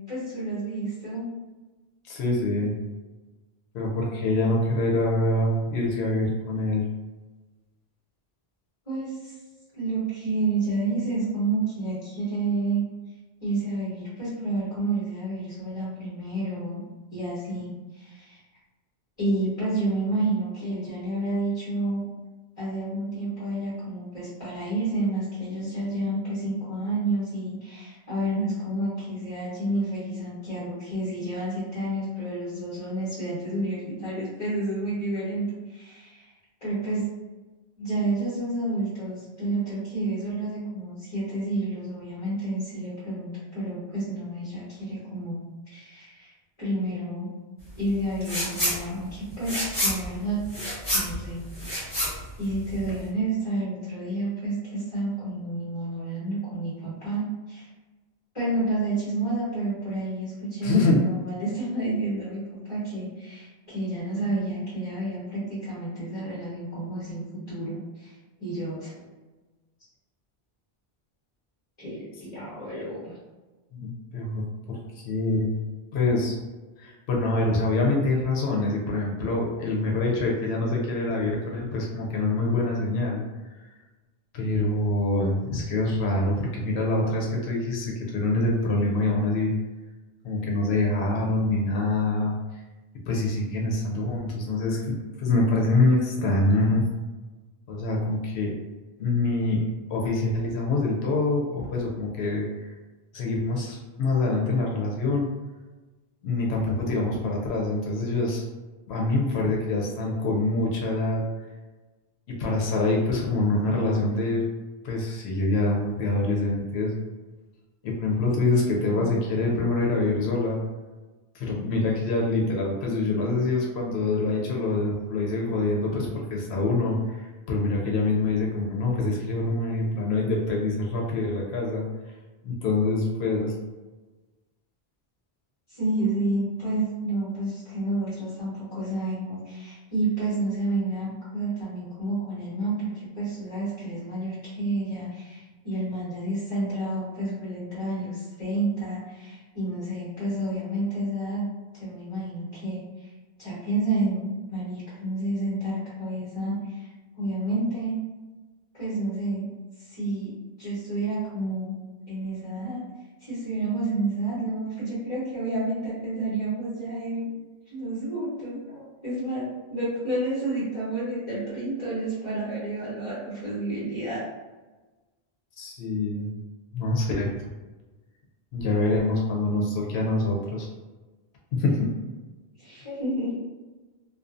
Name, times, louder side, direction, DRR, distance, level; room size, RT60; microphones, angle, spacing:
voice 1, 0.1-1.3 8.9-9.3 9.8-12.9 13.4-16.8 17.1-18.4 19.2-22.1 22.6-36.3 36.6-37.1 37.8-45.4 45.7-46.3 46.6-47.3 47.8-50.4 50.9-52.0 52.4-57.7 58.3-62.4 62.7-68.1 68.4-68.9 71.8-73.1 118.7-119.2 135.7-151.4 151.7-153.1 153.4-156.9 157.2-158.0 158.7-159.5 159.8-161.7 162.1-162.8 163.2-167.3 167.7-174.2 182.6-183.3, right 2 dB, 35° left, -12 dB, 1.2 m, -30 dB
voice 2, 2.0-2.7 3.7-6.8 60.6-61.0 73.7-75.6 75.9-76.4 76.8-83.2 83.6-83.7 84.3-89.5 90.2-92.6 93.1-96.9 97.7-98.5 99.0-99.6 99.9-102.7 103.1-105.3 106.2-108.4 108.9-111.2 112.3-114.4 114.8-116.9 117.8-120.6 121.3-131.8 132.4-133.5 175.6-176.3 176.7-177.3 178.5-180.7 181.5-181.9, left 2 dB, 85° left, -2 dB, 0.8 m, -25 dB
sound 1, 48.2-48.8 49.1-53.0, equal, 55° left, 1.2 m, -29 dB
2.5 x 2.3 x 2.4 m, 1.2 s
omnidirectional pair, 1.0 m